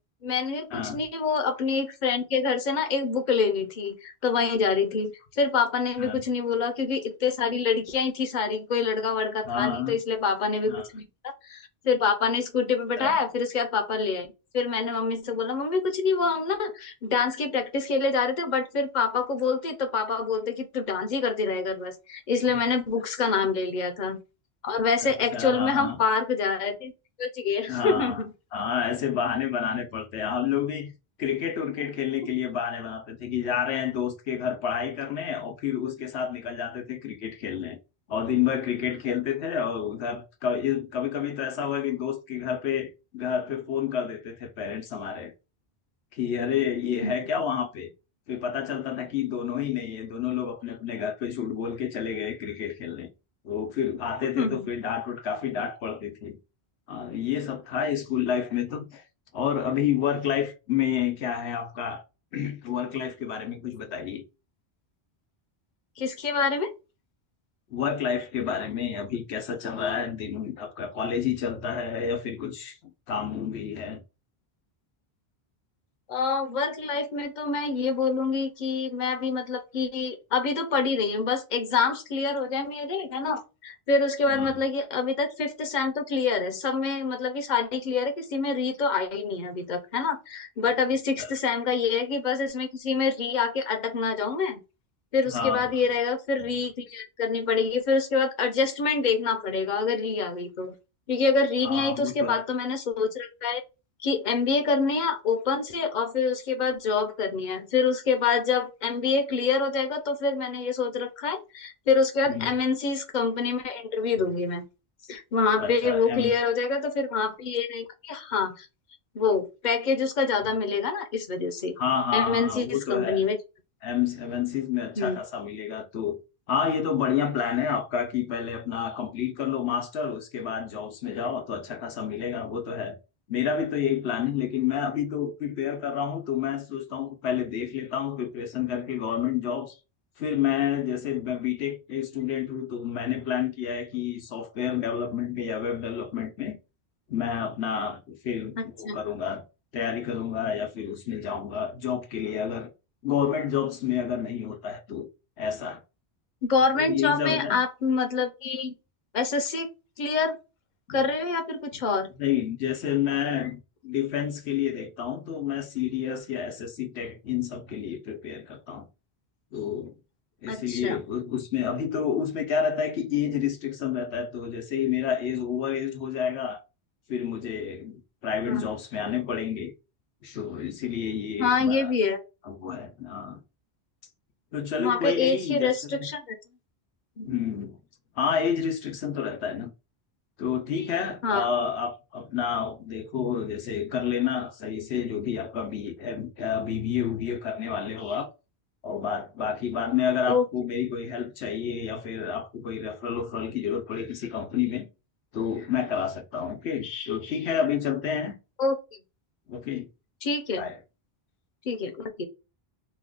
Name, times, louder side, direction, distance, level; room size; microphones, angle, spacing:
voice 1, 0.2-11.1 11.4-14.3 14.5-24.2 24.6-26.9 27.2-28.3 47.0-47.1 54.4-54.7 66.0-66.7 76.1-94.6 95.1-100.7 101.1-103.6 104.0-114.6 115.1-118.7 119.1-121.7 122.1-123.4 125.0-125.2 148.6-149.0 156.4-158.7 159.1-159.7 160.0-160.4 160.9-162.1 170.5-171.0 178.4-178.6 181.4-182.2 184.8-186.4 187.2-187.4 191.2-191.5 200.3-200.4 208.6-208.8 210.2-210.7 211.7-212.2, left 5 dB, 50° left, 0.7 m, -26 dB
voice 2, 9.4-10.0 10.7-10.9 13.0-13.2 23.3-23.5 25.0-26.0 27.7-28.2 28.5-30.9 31.2-37.8 38.1-45.3 46.1-47.9 48.3-53.1 53.4-56.4 56.9-59.0 59.3-62.0 62.3-64.2 67.7-74.0 84.3-84.6 91.2-91.3 95.3-95.7 101.6-102.4 112.3-112.5 115.6-116.3 121.8-123.2 123.8-126.2 126.5-133.0 133.3-139.7 140.2-146.6 147.1-149.4 149.7-152.7 153.0-155.1 155.4-155.8 156.7-157.6 160.9-161.0 162.2-168.9 169.5-169.9 170.4-176.6 177.1-179.7 180.2-181.9 182.5-183.4 184.5-186.1 187.2-187.8 188.2-189.7 190.4-198.3 198.8-204.8 205.3-208.4 209.5-209.9 210.6-210.8, left 8 dB, 85° left, 1.0 m, -29 dB
2.9 x 2.3 x 3.6 m
omnidirectional pair, 1.1 m